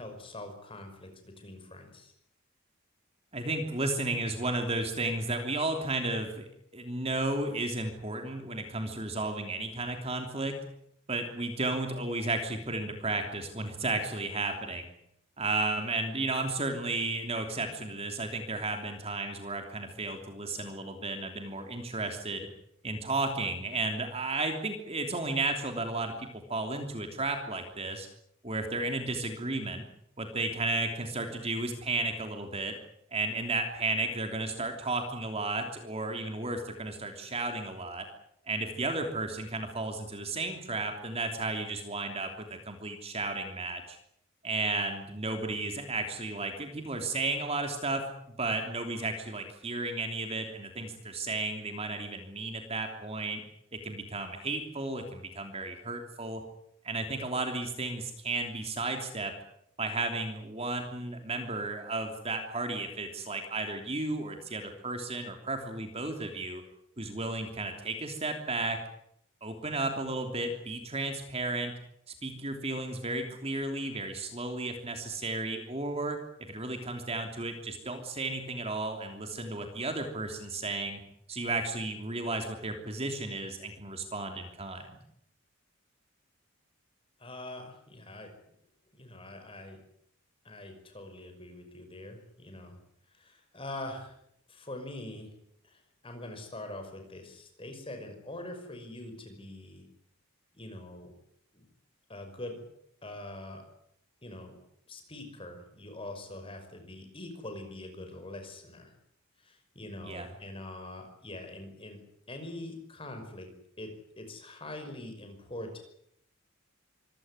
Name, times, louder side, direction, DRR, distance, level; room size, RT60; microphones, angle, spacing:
voice 1, 0.0-2.1 87.2-88.3 88.9-89.8 90.4-92.8 93.2-94.1 94.5-95.3 95.6-95.8 96.0-99.9 100.5-101.1 101.5-101.7 102.1-102.6 103.0-103.6 104.2-104.5 104.9-108.9 109.4-112.0 112.3-113.5 113.8-113.9 114.2-115.8, left 1 dB, 25° left, 6 dB, 5.8 m, -43 dB
voice 2, 3.3-10.6 11.1-14.9 15.4-22.5 22.8-28.1 28.4-29.8 30.2-32.7 33.1-38.1 38.5-44.0 44.4-53.4 53.7-56.4 56.8-59.3 59.8-66.6 67.0-68.8 69.4-71.7 72.2-81.0 81.3-85.0 110.0-110.3, right 2 dB, 30° right, 5 dB, 3.1 m, -33 dB
25.5 x 17.0 x 9.7 m, 0.73 s
head